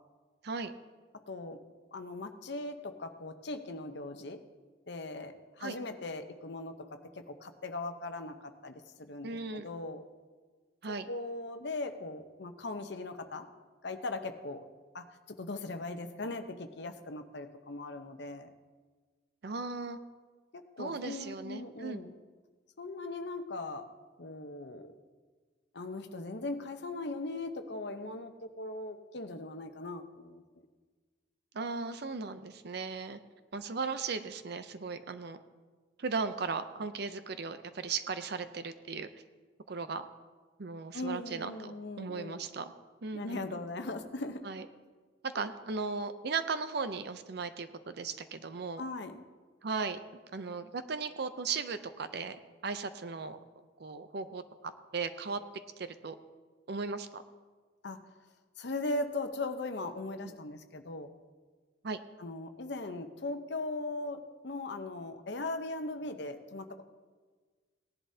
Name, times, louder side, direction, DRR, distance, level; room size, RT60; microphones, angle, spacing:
voice 1, 1.1-1.6 1.9-4.4 4.9-10.0 11.1-13.5 13.8-14.6 14.9-18.5 20.5-22.1 22.8-23.9 24.2-25.0 25.7-30.7 40.9-42.4 43.1-44.5 48.8-49.2 57.8-58.0 58.6-61.1 62.2-66.8, left 2 dB, 60° left, 7 dB, 0.8 m, -39 dB
voice 2, 9.2-9.7 10.8-11.1 19.4-20.0 20.8-22.0 31.5-33.2 33.5-35.4 36.0-39.1 39.7-40.1 40.6-42.7 43.0-43.6 44.4-44.7 45.2-48.8 49.6-50.0 50.3-53.4 53.8-55.4 55.8-56.2 56.7-57.2 60.2-60.3 61.8-62.0, right 4 dB, 55° right, 11 dB, 0.6 m, -37 dB
18.0 x 11.0 x 2.8 m, 1.4 s
head